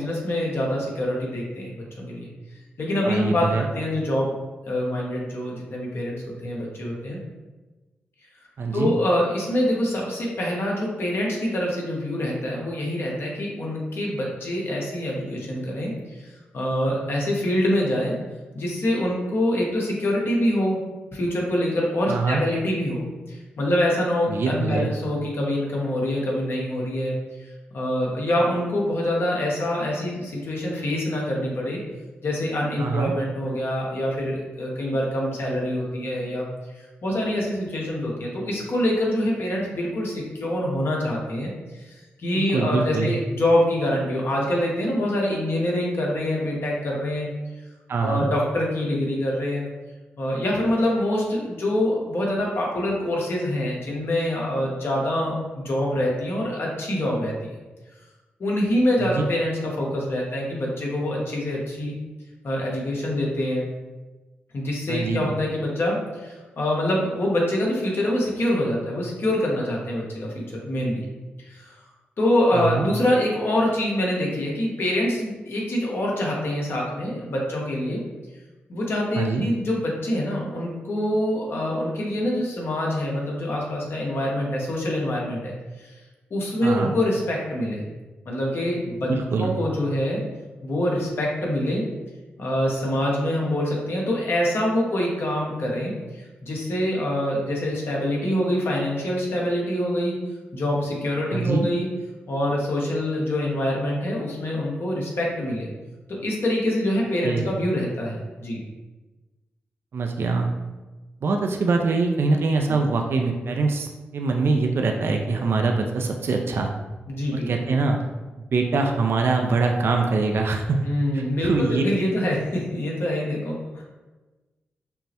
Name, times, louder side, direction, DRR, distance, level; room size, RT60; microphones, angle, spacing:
voice 1, 0.0-2.3 2.8-3.5 3.7-4.3 4.7-7.2 8.7-18.1 18.5-20.8 21.1-31.8 32.2-47.3 48.0-49.7 50.2-57.5 58.4-62.0 62.4-63.7 64.5-71.0 71.4-71.8 72.2-78.0 78.7-85.5 85.8-85.9 86.3-87.9 88.2-89.1 89.4-90.2 90.6-91.8 92.4-100.2 100.5-101.9 102.3-105.7 106.1-108.6 112.7-112.8 117.1-117.5 120.8-123.8, left 1 dB, 65° left, -2 dB, 1.0 m, -25 dB
voice 2, 3.0-3.7 8.6-8.9 22.1-22.4 24.3-24.9 32.8-33.1 42.3-43.1 47.9-48.3 59.0-59.2 64.9-65.3 72.5-72.9 79.2-79.5 86.6-86.9 89.1-89.5 101.3-101.7 107.2-107.5 109.9-110.5 111.2-113.9 114.1-116.7 117.3-118.0 118.5-120.9 121.1-121.8, right 3 dB, 60° right, 3 dB, 0.4 m, -23 dB
5.4 x 2.0 x 2.8 m, 1.2 s
supercardioid pair, 45°, 4 cm